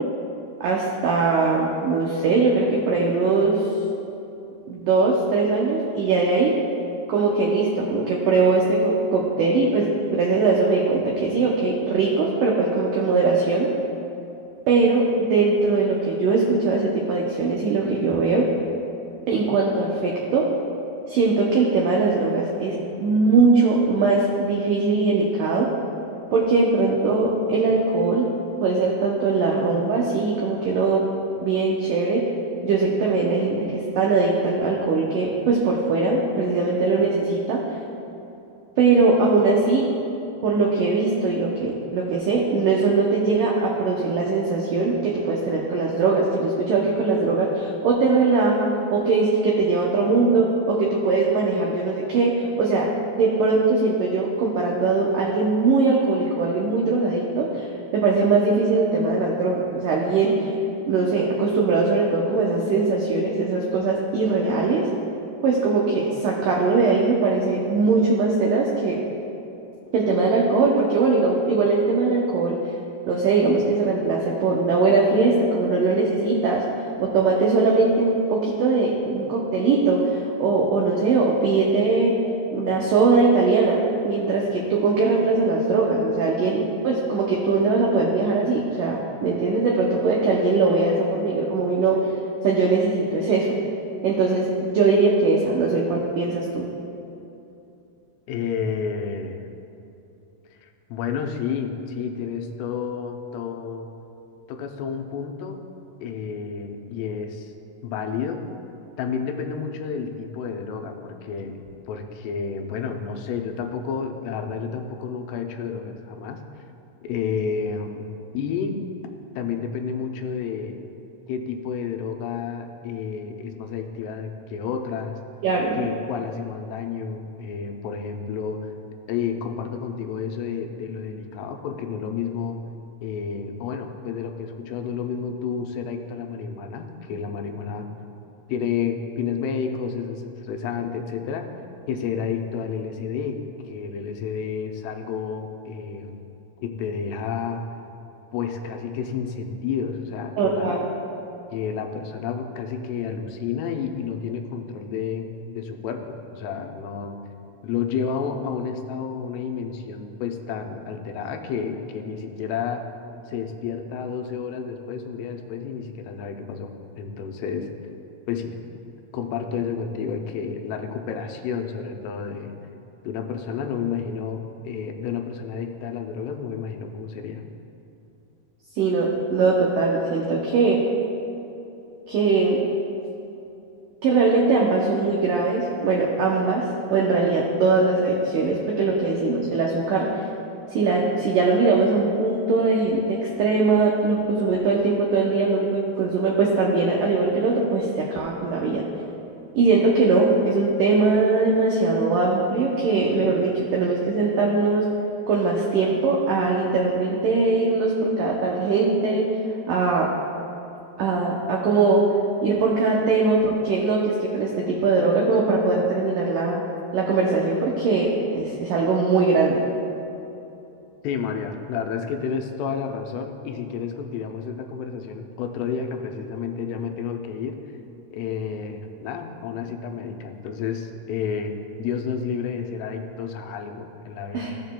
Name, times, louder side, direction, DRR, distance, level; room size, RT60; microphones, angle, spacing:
voice 1, 0.6-3.6 4.7-6.5 7.1-13.7 14.7-18.5 19.3-20.5 21.1-25.7 26.3-28.3 28.6-31.0 31.4-32.2 32.6-37.6 38.8-39.9 40.4-57.7 57.9-60.5 60.9-64.9 65.4-69.0 69.9-72.6 73.1-76.7 77.0-82.2 82.5-92.1 92.4-93.5 94.0-96.7 125.4-125.8 150.4-150.8 178.8-180.8 182.1-182.6 184.0-186.7 186.9-190.1 190.7-198.8 199.6-204.9 205.3-209.3 209.7-210.1 211.0-212.0 212.4-216.6 216.9-219.6 234.3-234.5, right 3 dB, 85° right, -3 dB, 1.8 m, -21 dB
voice 2, 98.3-99.4 100.5-103.9 104.5-105.6 106.0-107.5 107.8-108.5 109.0-116.4 117.0-118.8 119.4-120.8 121.3-125.2 125.8-128.7 129.1-132.6 133.0-137.9 138.5-141.5 141.9-146.2 146.6-147.7 148.3-150.9 151.5-157.2 157.6-162.9 163.3-167.7 168.3-168.6 169.1-172.5 173.0-177.4 221.0-227.6 228.1-234.5, left 6 dB, 85° left, 4 dB, 2.7 m, -30 dB
15.5 x 7.2 x 2.2 m, 2.8 s
omnidirectional pair, 4.7 m